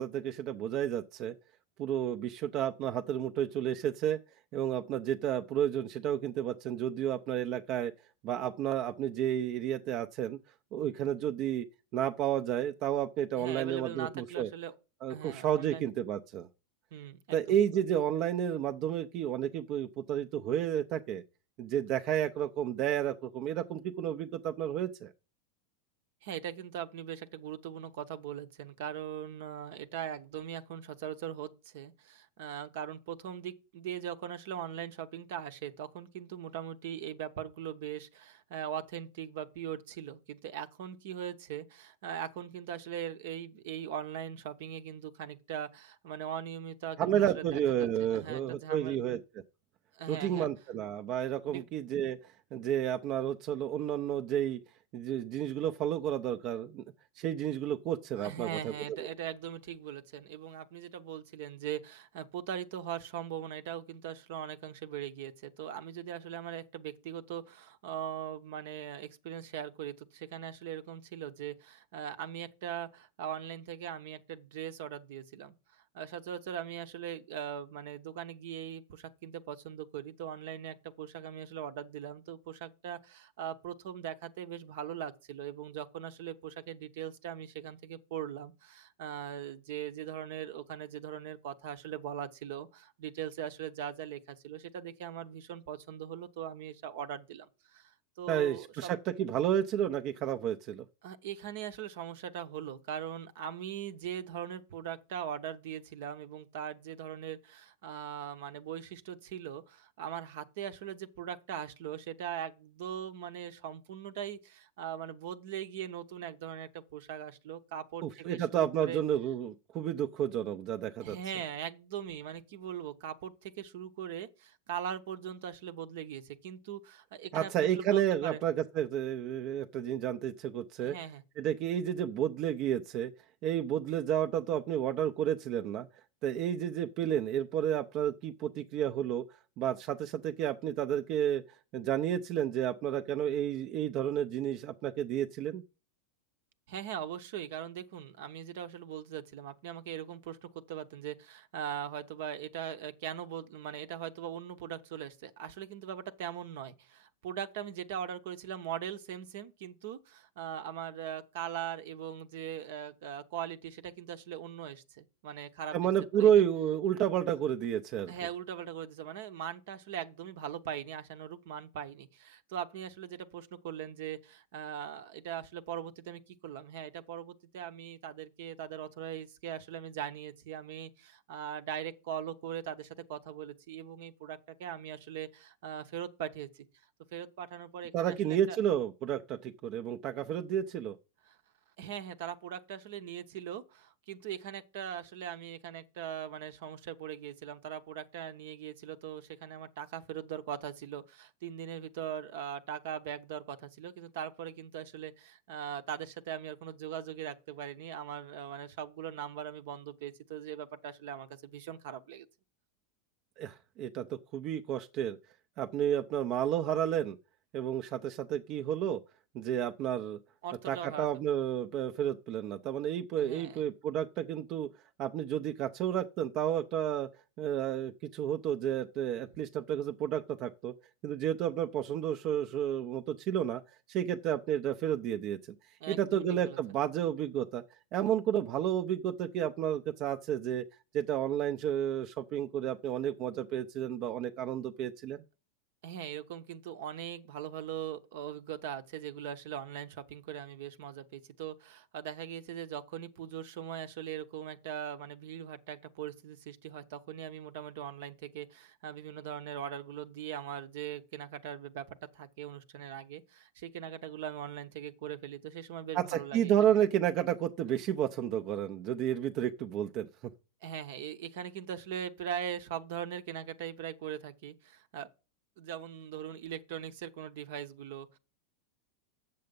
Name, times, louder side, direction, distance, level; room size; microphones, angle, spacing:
voice 1, 0.0-1.3 1.8-4.2 4.5-7.9 8.2-10.4 10.7-11.6 11.9-14.5 15.0-16.5 17.3-21.2 21.6-25.1 47.0-49.2 50.1-54.6 54.9-56.8 57.2-59.1 98.3-100.8 118.0-121.2 127.3-131.0 131.4-133.1 133.4-135.9 136.2-139.3 139.6-141.4 141.7-145.6 165.7-168.1 187.9-191.0 213.4-215.2 215.6-217.2 217.5-219.0 219.3-220.2 220.7-224.7 225.0-227.1 227.4-230.7 231.0-233.6 233.9-235.4 235.9-237.6 237.9-240.6 240.9-245.2 265.9-270.1, right 10 dB, 45° right, 0.5 m, -31 dB
voice 2, 13.4-14.8 15.1-15.9 16.9-17.8 26.2-49.0 49.9-50.5 51.5-51.7 58.2-98.9 101.0-119.0 121.0-128.4 130.8-131.2 146.7-165.8 166.2-166.3 168.1-186.7 187.1-188.6 191.3-191.4 191.8-212.3 220.4-221.1 223.2-223.7 235.8-236.8 245.8-266.9 270.6-275.1 275.6-278.2, right 10 dB, 70° right, 0.9 m, -40 dB
7.7 x 6.7 x 5.3 m
hypercardioid pair, 120°, 0 cm